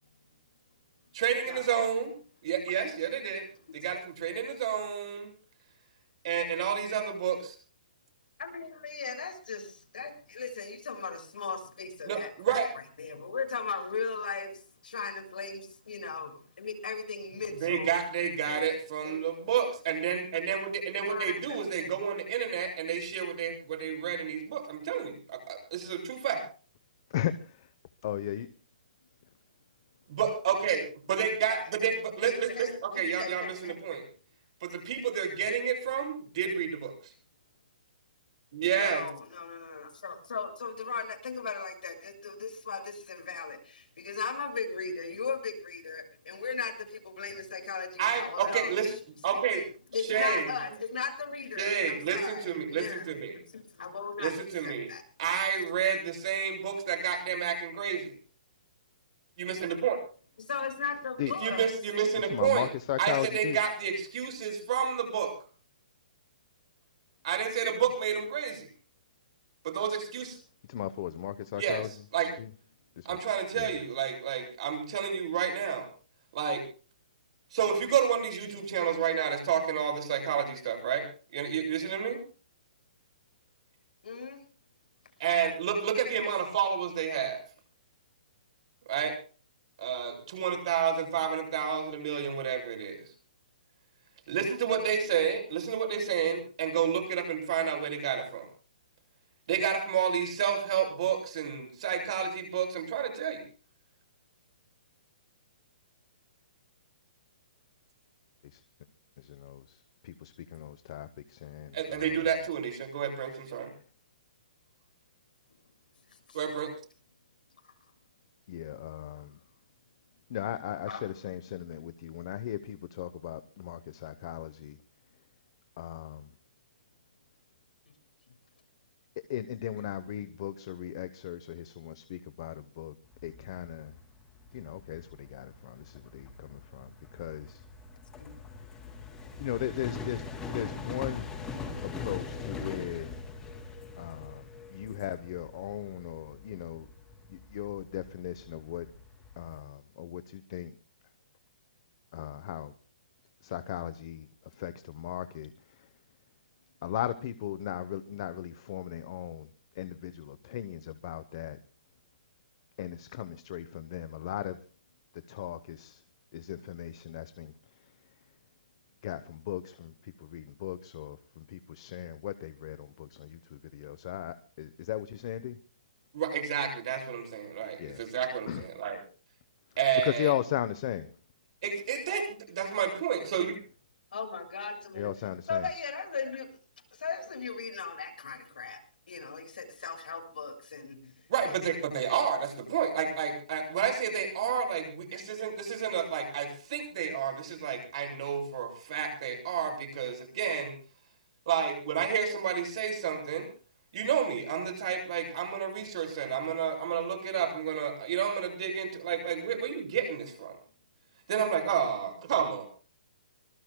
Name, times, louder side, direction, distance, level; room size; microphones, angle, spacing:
voice 1, 1.1-2.2 2.4-3.5 3.7-5.3 6.2-7.6 12.1-12.7 17.6-26.4 30.1-34.0 34.6-37.1 38.5-39.1 48.0-48.9 49.2-49.6 50.0-50.5 51.6-53.3 54.2-54.9 55.2-58.1 59.4-60.0 61.4-62.7 63.0-65.3 67.2-68.7 69.6-70.4 71.6-72.3 73.0-75.9 76.3-76.6 77.5-82.2 85.2-87.4 88.9-89.1 89.8-93.0 94.3-98.5 99.5-103.4 111.7-113.7 116.3-116.7 176.1-179.0 179.8-180.3 181.6-183.5 191.3-200.8 201.5-203.5 203.9-210.6 211.3-212.7, right 8 dB, 45° right, 7.8 m, -30 dB
voice 2, 8.4-12.6 13.0-18.0 18.4-18.8 19.0-19.2 21.1-21.9 31.5-31.7 32.2-32.7 33.1-33.7 38.7-48.7 49.9-53.1 53.5-54.3 54.6-55.0 60.4-61.7 84.0-84.4 86.1-86.2 116.3-116.4 120.8-121.0 138.2-138.3 184.1-185.1 185.5-186.5 186.9-188.8 189.1-191.1 191.5-191.8 195.1-195.2, left 5 dB, 90° left, 7.3 m, -37 dB
voice 3, 28.0-28.5 61.2-61.3 62.3-63.6 70.7-71.9 72.4-72.5 73.0-73.2 73.6-73.7 108.5-108.6 109.2-111.1 111.4-112.2 118.5-119.4 120.3-124.8 125.8-126.3 129.3-132.9 133.2-133.9 134.5-137.6 139.4-140.2 140.5-141.3 141.8-143.1 144.0-146.9 147.3-148.9 149.4-150.7 152.1-152.7 153.4-154.3 154.5-155.5 155.8-155.9 156.8-159.5 159.8-161.6 162.8-164.6 165.3-166.0 166.3-167.5 169.0-175.6 177.8-178.0 178.5-178.6 180.0-181.1 185.0-185.7, left 12 dB, 35° left, 0.9 m, -37 dB
sound 1, 133.0-149.6, left 4 dB, 10° left, 2.3 m, -42 dB
25.0 x 20.5 x 2.2 m
hypercardioid pair, 170°, 5 cm